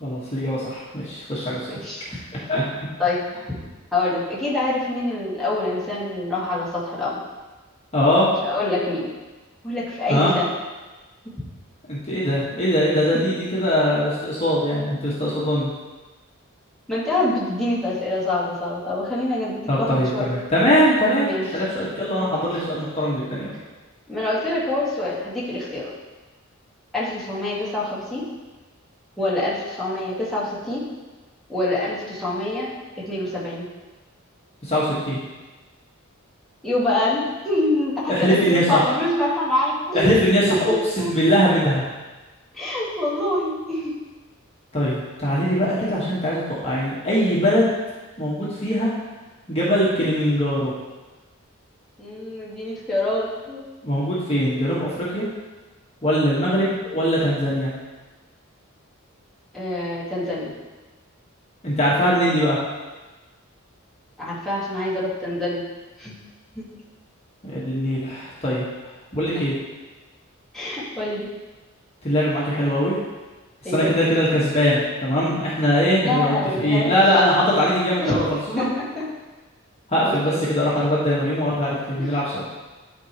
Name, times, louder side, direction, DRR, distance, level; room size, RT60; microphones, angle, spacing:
voice 1, 0.0-1.7 2.1-2.2 2.5-2.6 7.9-8.3 10.1-10.3 11.9-15.7 19.7-21.3 21.5-23.5 34.6-35.2 38.1-38.8 39.9-41.8 44.7-47.7 48.2-48.9 49.5-50.7 53.8-55.2 56.0-57.7 61.6-62.6 67.4-68.6 69.1-69.5 72.0-73.0 73.7-78.6 79.9-82.4, equal, 30° left, -7 dB, 1.5 m, -21 dB
voice 2, 1.7-2.2 3.0-3.2 3.5-3.6 3.9-7.2 8.4-9.1 9.6-10.5 16.9-20.3 21.2-21.8 22.3-22.5 24.1-25.9 26.9-28.2 29.2-30.8 31.5-32.7 33.0-33.7 36.6-41.1 42.5-43.9 52.0-53.6 59.5-60.5 64.2-65.6 66.0-66.2 66.5-66.6 70.5-71.3 73.6-73.9 76.0-77.0 78.0-78.2 78.6-79.0 80.0-80.5 82.0-82.2, left 2 dB, ahead, -9 dB, 1.9 m, -25 dB
12.0 x 4.6 x 3.0 m, 1.2 s
head